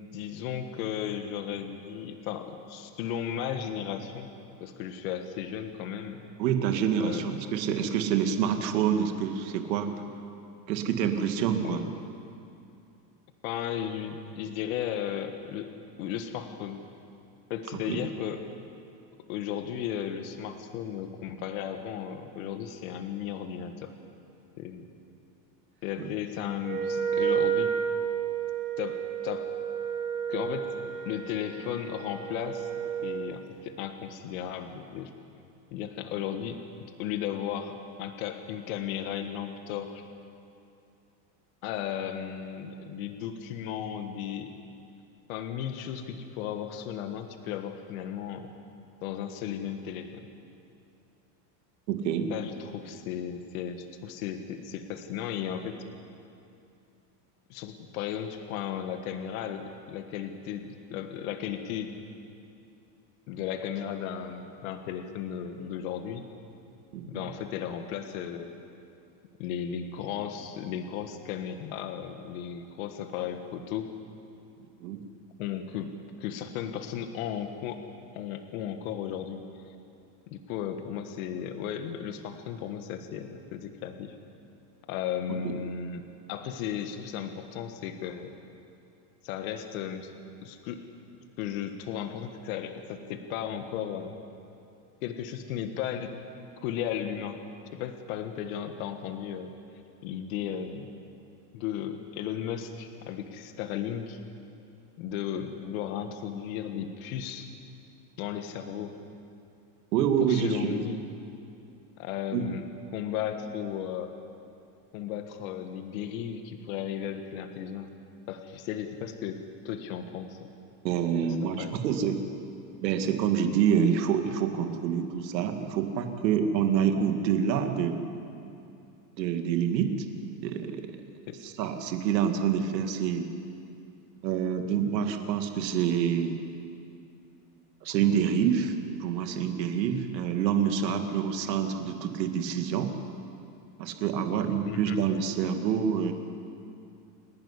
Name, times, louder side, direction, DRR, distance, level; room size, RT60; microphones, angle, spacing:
voice 1, 0.1-4.3 4.6-6.2 7.0-7.3 11.6-11.8 13.4-15.7 16.0-16.8 17.5-18.4 19.3-23.9 24.6-24.9 25.8-27.7 28.8-29.5 30.3-30.7 31.0-32.7 33.0-35.1 35.7-36.6 37.0-40.1 41.6-44.5 45.3-48.5 49.0-50.3 52.3-55.8 57.5-61.9 63.3-66.3 67.0-68.6 69.4-73.9 75.4-75.9 76.2-77.8 78.1-79.4 80.3-84.1 84.9-88.3 89.2-90.1 90.4-90.8 91.4-94.2 95.0-96.1 96.6-97.4 97.7-99.5 100.0-100.9 101.5-104.2 105.0-107.5 108.2-108.9 110.2-111.0 112.0-114.2 114.9-117.9 118.3-120.5 121.2-121.8 131.3-131.4 144.6-145.0, left 9 dB, 55° left, 7 dB, 1.6 m, -35 dB
voice 2, 6.4-9.9 10.7-11.8 17.9-18.0 26.0-26.1 51.9-52.3 66.9-67.2 74.8-75.0 109.9-110.8 112.3-112.5 120.8-122.2 122.8-128.0 129.2-129.9 130.4-131.0 131.4-133.3 134.2-136.4 137.8-138.7 139.0-142.9 143.8-146.1, right 8 dB, 85° right, 5 dB, 2.4 m, -27 dB
Wind instrument woodwind instrument, 26.6-33.3, right 8 dB, 25° right, 2.5 m, -31 dB
28.5 x 11.5 x 9.9 m, 2.6 s
supercardioid pair, 170°, 49 cm